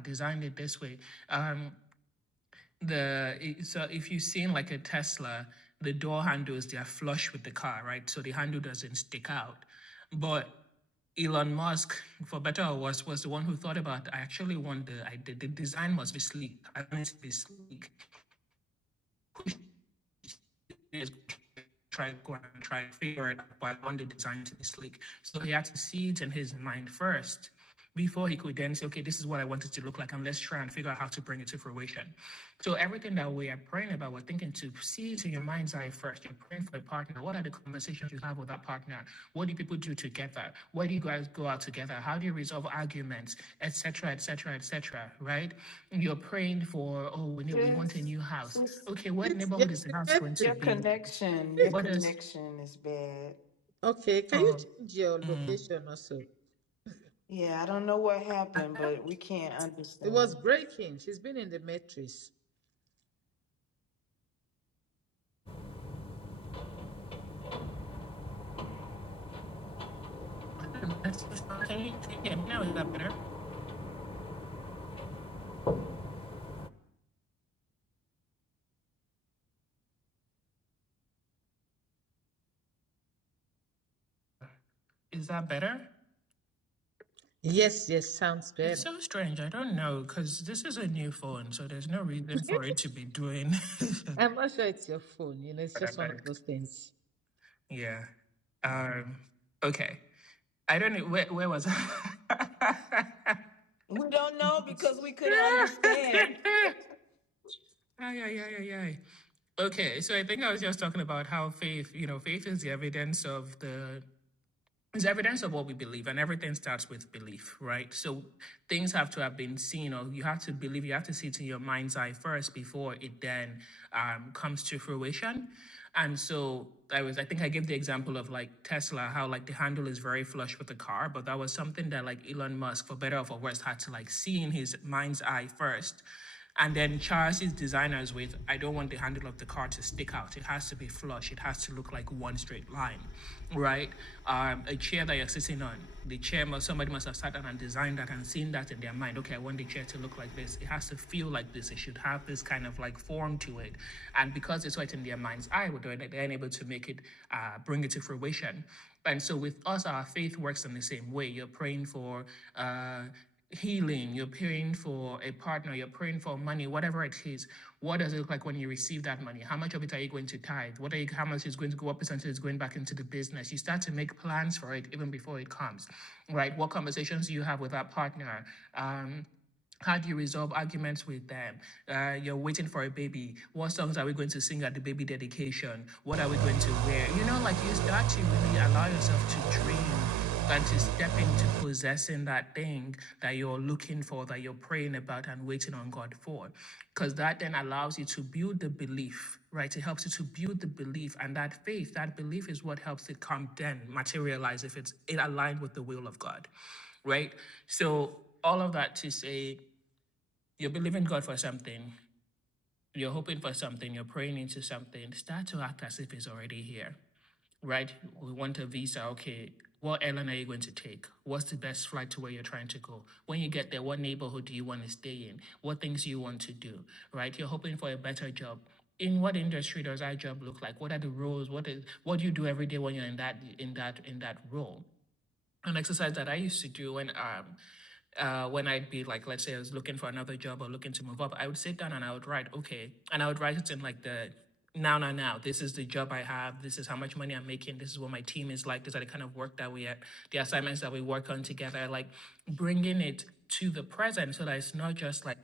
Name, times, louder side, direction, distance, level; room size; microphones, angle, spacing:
voice 1, 0.0-1.8 2.5-10.5 11.2-18.2 19.3-19.6 20.2-20.4 20.9-21.7 21.9-48.6 48.9-50.9 51.7-52.1 54.3-54.6 55.2-55.6 58.5-58.9 70.6-73.2 84.4-84.6 85.1-85.9 88.6-94.2 95.7-96.2 97.4-98.1 98.6-99.2 99.6-100.4 100.7-103.5 104.4-104.5 104.8-104.9 105.2-106.7 107.5-107.6 108.0-109.3 109.6-114.1 114.9-163.2 163.5-179.3 179.8-209.6 210.6-212.0 212.9-217.0 217.6-219.6 219.8-228.6 229.0-234.8 235.6-244.3 244.7-255.3, right 1 dB, 5° right, 0.9 m, -36 dB
voice 2, 47.5-47.9 48.5-48.7 50.4-53.4 57.3-60.3 103.9-106.2, left 6 dB, 65° left, 1.1 m, -32 dB
voice 3, 49.2-49.7 50.1-50.2 51.6-51.7 53.8-54.5 54.8-56.2 56.9-57.0 60.0-62.3 87.4-88.8 92.5-92.6 94.2-96.9, right 8 dB, 35° right, 0.7 m, -30 dB
sound 1, 65.5-76.7, left 1 dB, 20° left, 1.4 m, -41 dB
sound 2, 136.7-155.5, left 2 dB, 35° left, 1.8 m, -47 dB
sound 3, 186.1-191.6, right 12 dB, 75° right, 0.8 m, -29 dB
23.0 x 21.0 x 6.6 m
cardioid pair, 90°, 30 cm